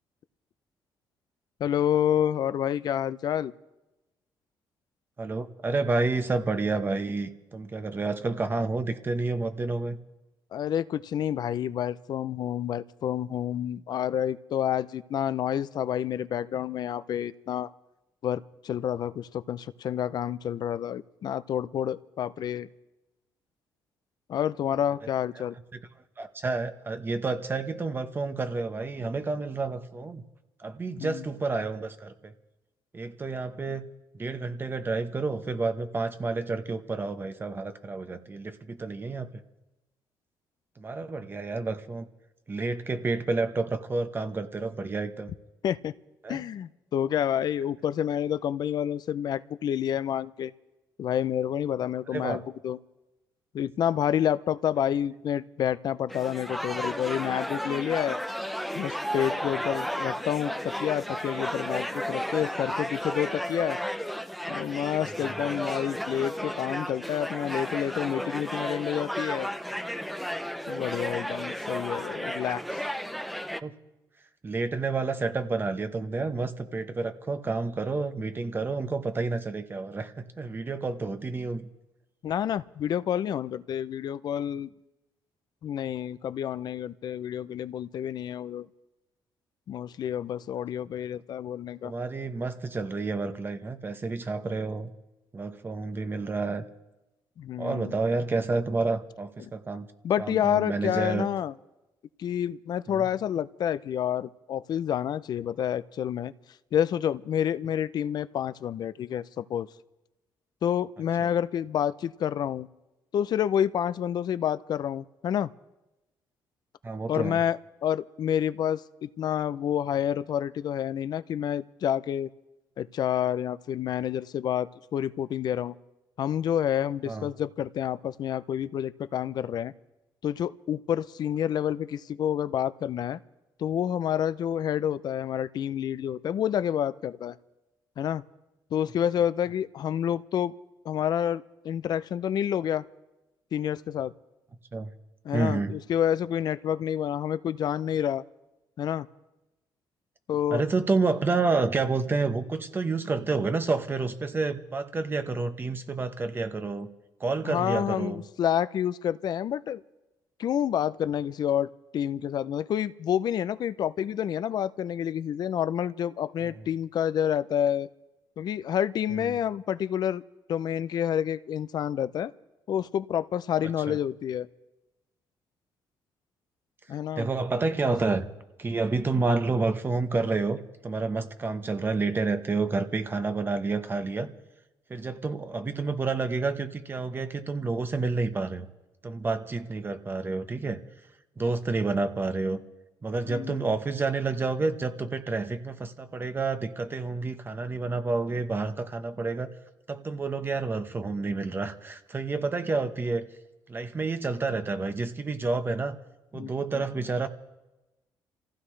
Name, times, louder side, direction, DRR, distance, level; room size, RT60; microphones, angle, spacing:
voice 1, 1.6-3.5 10.5-17.7 18.2-22.7 24.3-25.6 31.0-31.3 33.7-33.8 45.6-45.9 46.3-50.5 51.0-52.8 53.5-58.2 58.7-63.8 64.5-69.5 70.7-72.9 82.2-84.7 85.6-88.7 89.7-91.9 97.4-97.9 99.4-99.5 100.0-101.5 102.2-106.3 106.7-109.7 110.6-112.7 113.1-115.5 117.1-122.3 122.8-125.8 126.2-129.7 130.2-133.2 133.6-137.4 138.0-138.2 138.7-140.5 140.8-142.8 143.5-144.1 145.2-148.2 148.8-149.1 150.3-150.6 157.4-159.8 160.4-167.9 168.4-170.2 170.5-172.3 172.7-174.5 176.9-177.3 193.3-193.6 206.3-206.8, left 10 dB, 60° left, 15 dB, 0.6 m, -29 dB
voice 2, 5.2-10.0 25.7-25.8 26.2-30.2 30.6-32.3 32.9-33.9 34.1-39.3 40.8-42.1 42.5-45.3 46.2-46.4 52.1-52.4 65.0-65.4 73.6-73.7 74.4-81.7 91.8-94.9 95.3-96.6 97.6-99.9 100.2-101.3 102.9-103.0 111.2-111.3 116.8-117.4 127.1-127.3 144.7-144.9 145.3-145.7 150.5-156.9 157.2-158.2 169.1-169.4 173.9-174.0 177.2-178.2 178.6-184.3 184.9-188.7 189.0-190.8 191.4-192.6 193.0-199.5 199.9-203.3 203.7-206.0 206.3-207.3, right 3 dB, 25° right, 9 dB, 1.1 m, -29 dB
sound 1, 56.1-73.6, equal, ahead, 0.6 m, -33 dB
27.5 x 15.5 x 3.3 m, 1.0 s
cardioid pair, 105°, 8 cm